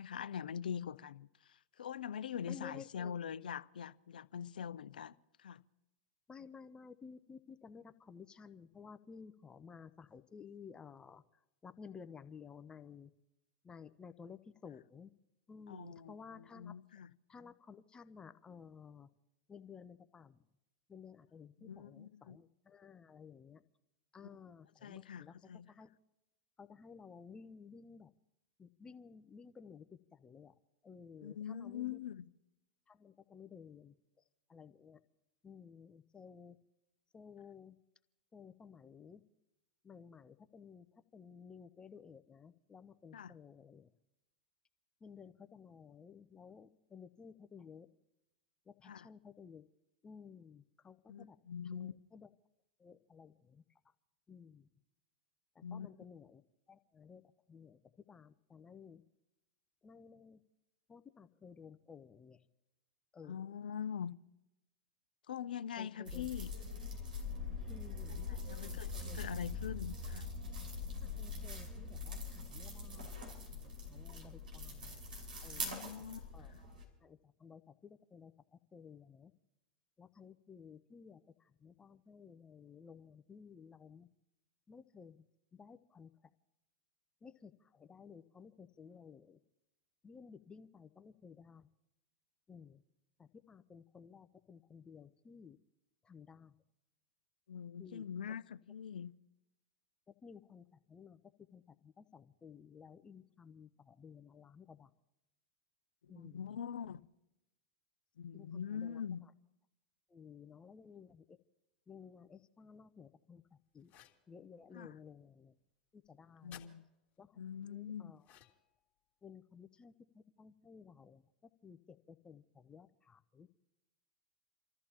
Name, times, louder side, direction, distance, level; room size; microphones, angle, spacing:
voice 1, 0.0-5.1 5.4-5.6 15.7-17.1 21.6-22.4 24.8-25.7 31.2-32.3 43.1-43.4 48.8-49.1 51.1-52.0 55.6-55.9 63.2-64.1 65.3-66.5 68.3-70.3 75.5-76.2 76.5-76.6 97.5-99.1 106.1-107.0 108.2-109.2 114.7-115.0 116.4-116.8 117.4-118.2, left 8 dB, 80° left, 0.5 m, -43 dB
voice 2, 2.5-3.2 6.3-11.2 11.6-13.1 13.6-15.1 15.5-16.8 17.3-19.1 19.5-20.4 20.9-23.6 24.1-25.3 25.7-25.9 26.6-28.1 28.6-29.9 30.1-30.5 30.8-32.0 32.9-33.9 34.5-35.0 35.4-36.6 37.1-37.8 38.3-39.2 39.8-40.9 41.1-43.9 45.0-47.9 48.7-49.7 50.0-51.4 51.7-52.3 52.8-53.6 54.3-54.7 55.7-56.4 56.7-57.2 57.5-57.8 58.1-59.0 59.8-60.4 60.9-62.4 63.1-63.5 65.8-66.3 67.7-69.2 71.0-73.1 73.5-75.0 75.4-75.9 76.3-76.5 77.0-79.3 80.0-81.2 81.6-84.1 84.7-85.2 85.5-86.1 87.2-89.4 90.0-91.7 92.5-92.8 93.2-95.6 96.0-96.5 97.8-98.0 100.2-101.2 101.5-104.9 106.1-106.6 108.3-109.0 110.1-111.2 111.9-113.4 113.7-113.9 114.3-115.5 115.9-116.6 117.2-117.4 117.7-118.2 119.2-121.2 121.6-121.8 122.1-123.5, left 6 dB, 20° left, 0.7 m, -55 dB
sound 1, 66.0-76.8, left 3 dB, 85° right, 5.2 m, -43 dB
sound 2, 113.9-114.3 116.5-116.7 118.2-118.7, left 11 dB, 40° left, 2.0 m, -57 dB
29.0 x 13.5 x 2.9 m
hypercardioid pair, 100°, 5 cm